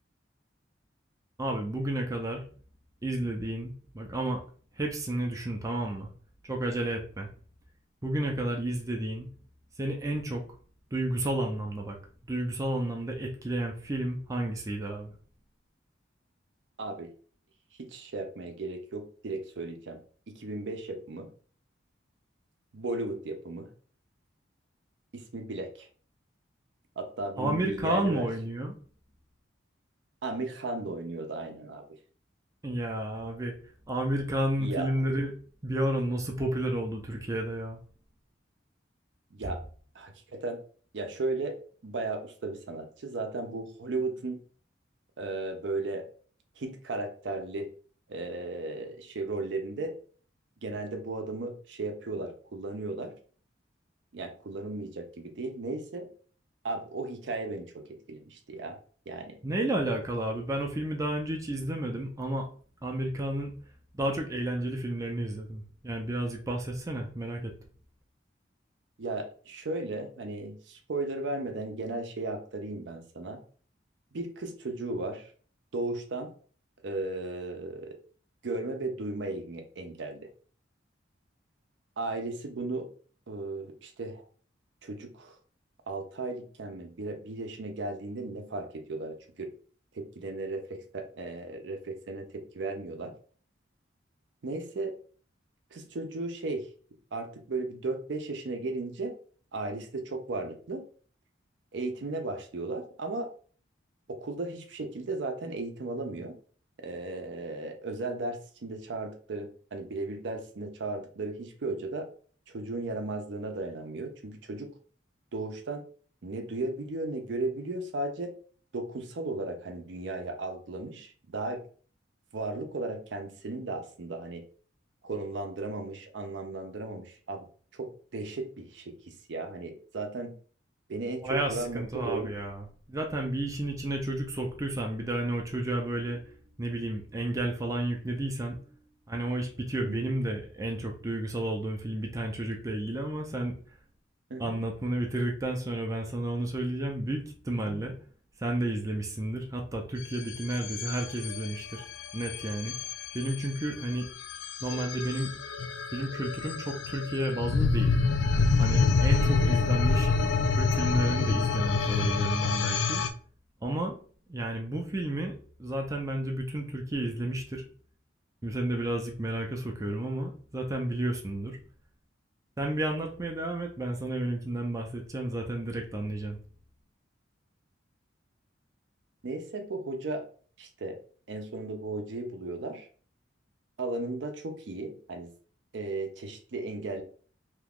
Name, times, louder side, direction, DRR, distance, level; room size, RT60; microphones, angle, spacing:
voice 1, 1.4-2.5 3.0-4.4 4.8-6.1 6.4-7.3 8.0-9.3 9.8-10.4 10.9-12.0 12.2-15.1 27.4-28.8 32.6-33.6 33.9-35.3 35.6-37.8 59.4-62.5 62.8-63.5 63.9-67.5 131.2-138.6 139.1-143.5 144.4-147.9 148.4-151.8 152.1-152.8 153.1-154.1 154.6-155.3 155.9-157.9 158.6-160.1 160.6-163.0 163.6-164.0 164.3-165.3 165.6-167.6 168.4-171.6 172.6-176.4, right 1 dB, 15° right, 1 dB, 0.4 m, -31 dB
voice 2, 16.8-17.1 17.8-20.0 20.3-21.3 22.7-23.7 25.1-25.9 27.0-28.3 30.2-31.8 34.6-34.9 39.3-39.6 39.9-40.6 40.9-41.6 41.8-44.4 45.2-46.0 46.6-47.7 48.1-49.9 50.6-53.1 54.1-56.1 56.6-58.8 59.1-59.4 69.0-73.4 74.1-75.3 75.7-76.3 76.8-78.0 78.4-80.3 82.0-82.9 83.3-84.3 84.8-85.4 85.9-89.5 89.9-93.1 94.4-94.9 95.7-96.7 97.1-99.1 99.5-100.8 101.7-103.3 104.1-106.3 106.8-112.1 112.5-114.7 115.3-115.8 116.2-118.3 118.7-121.6 122.3-124.4 125.0-127.5 127.7-130.3 130.9-132.3 139.8-140.1 144.3-144.6 147.7-147.9 159.3-159.6 179.2-180.2 180.6-181.0 181.3-182.9 183.8-185.3 185.7-187.0, right 2 dB, 65° right, 5 dB, 0.5 m, -35 dB
sound 1, 150.0-163.1, left 4 dB, 75° left, 0.4 m, -27 dB
2.9 x 2.4 x 3.4 m, 0.43 s
head